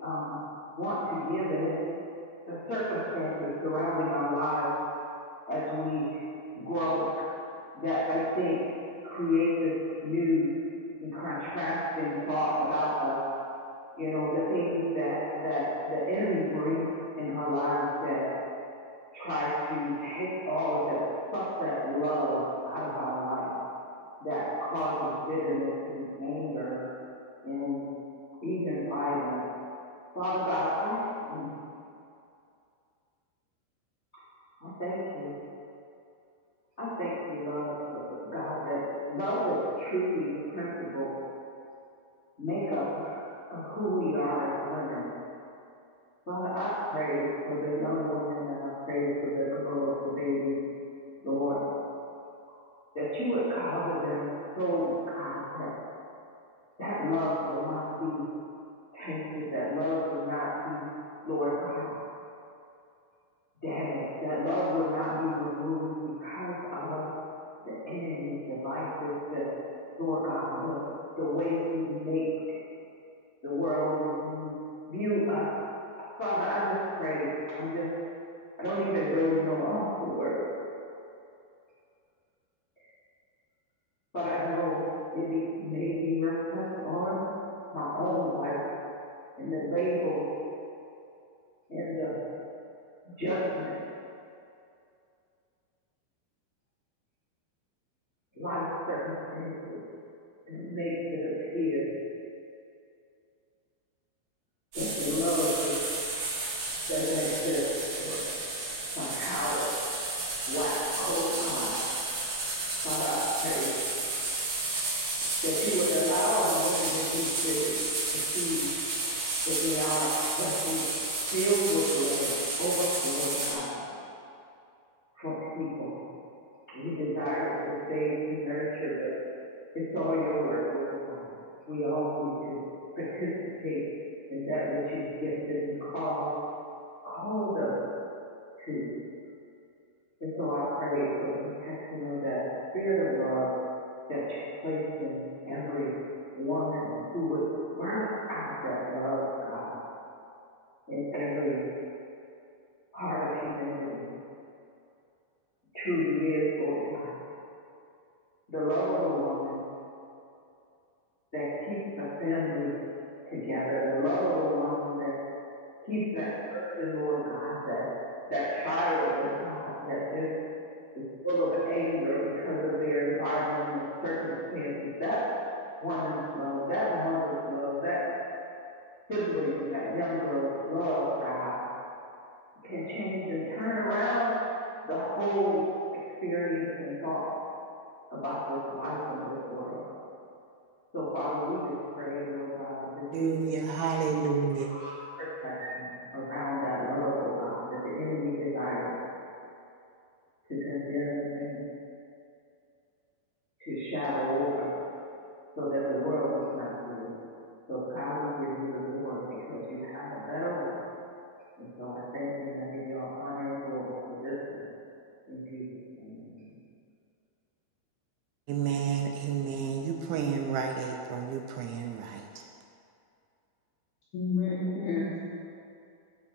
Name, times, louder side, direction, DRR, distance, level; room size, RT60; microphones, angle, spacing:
voice 1, 0.0-0.4 0.7-1.8 2.5-4.7 5.4-6.2 6.5-7.1 7.7-8.7 9.0-9.8 10.0-10.5 11.0-13.2 14.0-16.9 17.2-18.3 19.1-23.5 24.2-26.9 27.4-27.9 28.4-29.4 30.1-31.5 34.6-35.3 36.8-41.1 42.4-45.1 46.3-50.6 51.2-51.7 52.9-55.7 56.8-58.2 58.9-60.8 61.2-61.9 63.6-67.0 67.6-69.5 70.0-70.8 71.2-72.6 73.4-74.5 74.9-75.5 76.2-77.9 78.6-80.4 84.1-84.8 85.1-87.3 87.7-88.6 89.4-90.3 91.7-92.2 93.2-93.7 98.3-99.8 100.5-101.9 104.7-105.7 106.9-107.7 108.0-108.3 108.9-109.7 110.5-111.7 112.8-113.7 115.4-118.7 119.4-120.8 121.3-122.3 122.6-123.8 125.1-125.9 126.7-129.1 129.7-131.3 131.7-132.6 132.9-133.8 134.3-136.3 137.0-137.7 138.6-138.9 140.2-142.4 142.7-143.5 144.1-145.9 146.3-147.5 147.8-149.7 150.9-151.6 152.9-154.1 155.7-157.2 158.5-159.6 161.3-162.7 163.2-165.1 165.8-167.9 168.3-170.3 170.9-175.3 175.8-178.1 179.1-181.6 182.6-184.3 184.8-185.7 186.2-187.3 188.1-189.8 190.9-193.5 193.7-193.9 194.7-194.9 195.2-198.9 200.5-201.6 203.6-204.7 205.5-207.1 207.7-210.8 211.6-214.7 215.3-215.7 215.9-216.5, equal, 55° left, -12 dB, 0.7 m, -31 dB
sound 1, 104.7-123.5, right 2 dB, 55° right, 2.6 m, -32 dB
voice 2, 193.1-194.7 218.5-222.4, right 6 dB, 85° right, 3 dB, 2.8 m, -30 dB
voice 3, 224.1-225.3, left 4 dB, 80° left, -5 dB, 2.2 m, -30 dB
8.5 x 5.4 x 6.8 m, 2.5 s
omnidirectional pair, 5.7 m